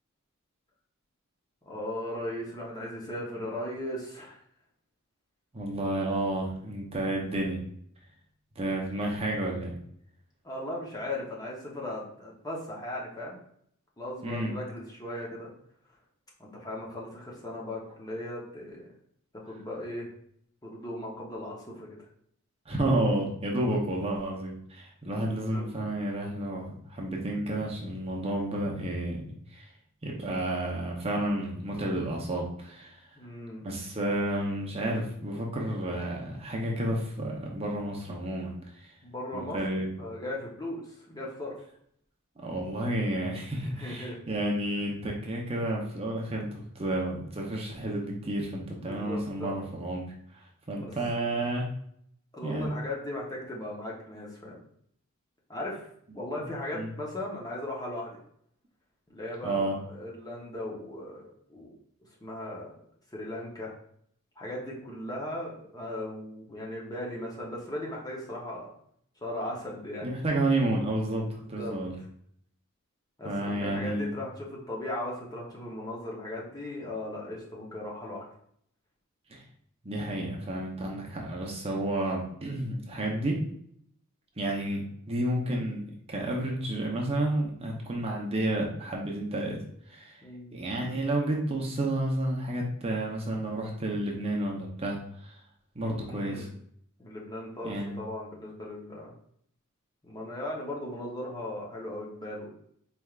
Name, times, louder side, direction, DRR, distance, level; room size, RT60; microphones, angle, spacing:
voice 1, 1.6-4.4 10.4-13.4 14.0-15.5 16.4-18.8 19.3-20.1 20.6-22.0 25.0-25.6 33.2-33.6 39.0-41.5 43.6-44.2 48.8-49.6 52.3-54.6 55.5-55.8 56.1-58.2 59.1-61.7 62.2-62.8 63.1-63.8 64.4-68.7 69.2-70.1 71.3-71.8 73.2-78.3 90.2-90.6 96.1-96.5 97.0-99.1 100.0-102.5, left 1 dB, 20° left, -3 dB, 0.9 m, -37 dB
voice 2, 5.5-7.6 8.6-9.7 14.2-14.5 22.7-29.2 29.5-29.7 30.0-33.0 33.6-38.5 38.8-38.9 39.3-40.0 42.4-50.0 50.3-51.7 52.4-52.7 56.4-56.5 56.7-56.9 59.4-59.8 70.0-71.9 73.2-74.1 79.3-79.4 79.8-83.4 84.4-85.8 86.1-89.6 89.9-90.2 90.5-95.4 95.7-96.5 97.6-98.0, right 1 dB, 30° right, -1 dB, 0.7 m, -31 dB
4.4 x 3.4 x 2.4 m, 0.67 s
head